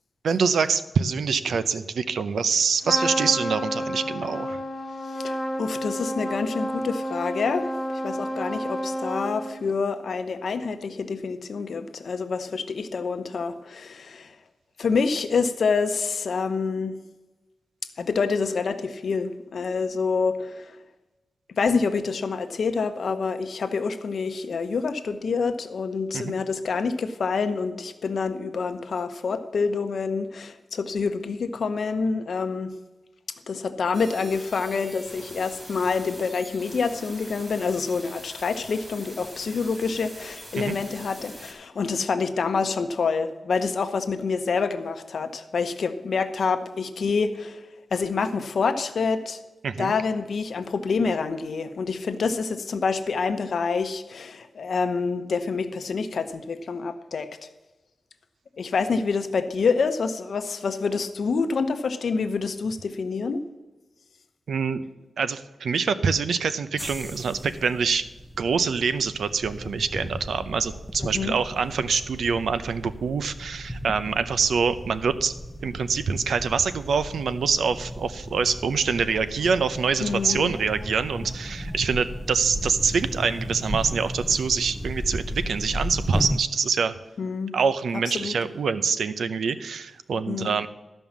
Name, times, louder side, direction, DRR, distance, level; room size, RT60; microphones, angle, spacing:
voice 1, 0.2-4.6 26.1-26.3 40.6-40.8 49.6-49.9 64.5-64.8 65.2-68.0 68.4-75.3 75.6-86.9 87.5-90.7, right 5 dB, 80° right, 13 dB, 0.6 m, -25 dB
Trumpet, 2.8-9.8, equal, 15° left, 1.3 m, -30 dB
voice 2, 5.1-14.4 14.8-17.0 18.0-20.8 21.6-32.7 33.5-47.6 47.9-49.4 49.8-57.3 58.6-63.4 71.0-71.3 80.0-80.5 87.2-87.6 88.1-88.4 90.3-90.5, left 5 dB, 65° left, 9 dB, 0.8 m, -27 dB
sound 1, 33.9-41.5, equal, 15° right, 3.1 m, -43 dB
sound 2, 66.8-86.4, equal, ahead, 0.5 m, -35 dB
12.5 x 5.4 x 7.3 m, 1.1 s
wide cardioid pair, 130°, 0 cm